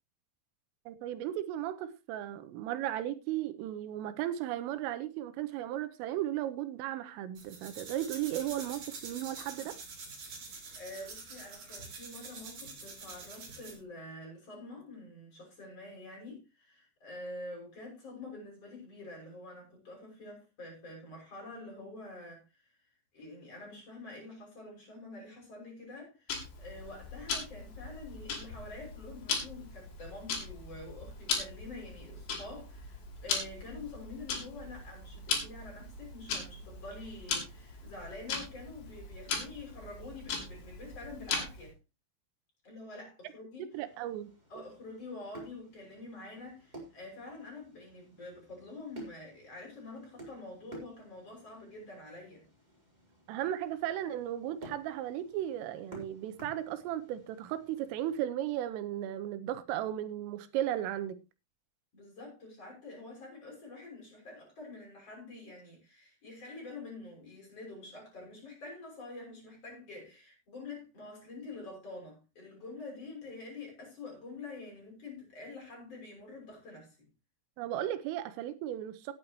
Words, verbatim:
طيب انت في موقف آه، مر عليكي وما كانش هيمر عليكي وما كانش هيمر بسلام لولا وجود دعم حد، فتقدري تقولي ايه هو الموقف ومين هو الحد ده؟ آه، بصي انا كان في مره موقف تعرضت ل- لصدمه من شخص ما يعني. آه، وكانت صدمه بالنسبه لي كبيره، اللي هو انا كنت واقفه فيها في في في مرحله اللي هو يعني انا مش فاهمه ايه اللي حصل ومش فاهمه انا ليه حصل لي كده. آه، وقتها كان فعلا يعني اللي حواليا كلهم بما فيهم كانت مامتي و- واختي وكان لينا يعني صحاب. آه، كانوا مصممين اللي هو لا مش هتقفلي على نفسك، مش ه- مش هتفضلي زعلانه، وكانوا بي- بياخدوني يخرجوني بال- بال- من البيت فعلا بالعافيه، اللي هو لا اخرجي. تفرق قوي. اه اخرجي واقعدي واتكلمي معانا. آه، فعلا انا ب- يعني ب- بفضلهم آه، عرفت ان انا اتخطى الموضوع، وهو كان موضوع صعب جدا عليا. اهم حاجة فعلا ان وجود حد حواليكي يعني بيساعدك اصلا تت- تتخطي تسعين في المية من من الضغط او من المشكلة اللي عندك. بالظبط، وساعات هو ساعات بيبقى بس الواحد مش محتاج اكتر من ان حد يعني يخلي باله منه يسنده، مش اكتر، مش محتاج نصايح، مش محتاج جملة ما اصل انتي اللي غلطانة. الجملة دي متهيألي اسوأ جملة يعني ممكن تتقال لحد بيمر بضغط نفسي. انا بقولك هي قفلتني من الشخص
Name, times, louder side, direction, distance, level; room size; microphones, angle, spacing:
voice 1, 0.9-9.8 43.7-44.6 53.3-61.2 77.6-79.2, right 12 dB, 85° right, 3.4 m, -35 dB
sound 1, 7.3-13.8, right 4 dB, 35° right, 3.6 m, -46 dB
voice 2, 10.7-22.7 23.1-41.7 42.6-43.8 44.5-52.4 61.9-77.0, left 2 dB, 30° left, 7.0 m, -47 dB
Tick-tock, 26.3-41.7, left 4 dB, 60° left, 5.0 m, -39 dB
sound 2, 43.7-58.2, right 2 dB, 10° right, 3.6 m, -53 dB
17.5 x 9.2 x 3.0 m
omnidirectional pair, 5.8 m